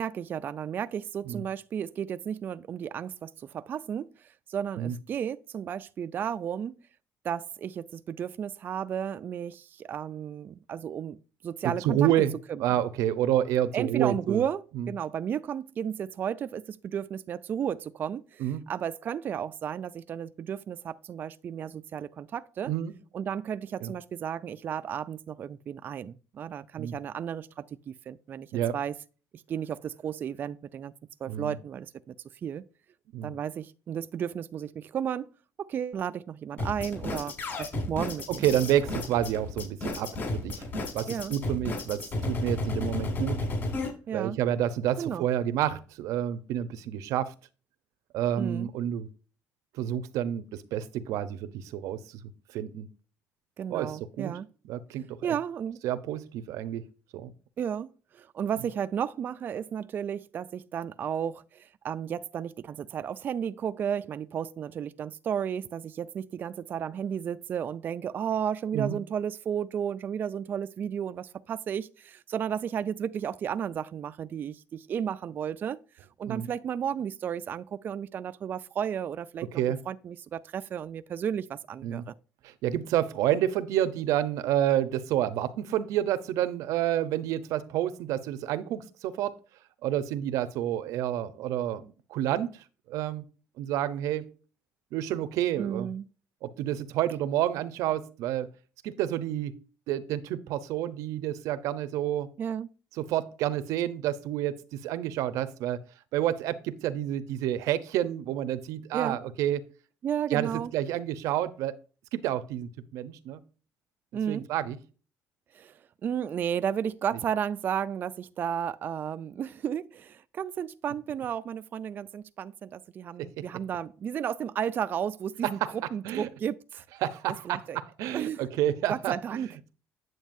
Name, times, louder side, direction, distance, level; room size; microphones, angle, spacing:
voice 1, 0.0-6.7 7.2-11.2 11.4-12.1 12.6-12.8 13.7-22.7 23.1-28.9 29.3-30.9 31.2-32.2 32.4-32.6 33.2-35.3 35.6-38.4 41.1-41.3 44.1-44.4 45.0-45.3 48.4-48.7 53.6-54.5 55.2-55.8 57.6-75.8 76.2-82.1 95.6-96.1 102.4-102.7 108.9-109.2 110.0-110.7 114.1-114.5 115.5-126.9 127.5-127.8 128.1-128.4 128.9-129.5, right 8 dB, 35° right, 0.3 m, -33 dB
voice 2, 11.6-12.3 12.6-14.4 14.7-14.9 18.4-18.7 22.7-22.9 23.8-23.9 26.8-26.9 28.5-28.8 31.3-31.6 33.1-33.3 38.4-40.6 40.9-43.4 44.1-47.3 48.1-49.1 49.8-52.2 52.5-52.9 53.7-54.3 54.7-55.2 55.8-56.8 57.1-57.3 68.7-69.0 76.3-76.5 79.5-79.8 81.8-82.0 82.4-89.4 89.8-93.2 93.6-94.2 94.9-95.9 96.4-98.5 98.8-99.5 99.9-102.3 103.0-105.8 106.1-109.6 110.3-111.8 112.1-113.4 114.3-114.8 117.1-117.2 123.2-123.4 125.6-125.7 126.0-126.3 127.0-127.6 128.0-129.1, right 11 dB, 85° right, 0.7 m, -29 dB
sound 1, 36.6-43.9, left 2 dB, 40° left, 4.3 m, -32 dB
9.1 x 7.8 x 2.6 m
cardioid pair, 145°, 5 cm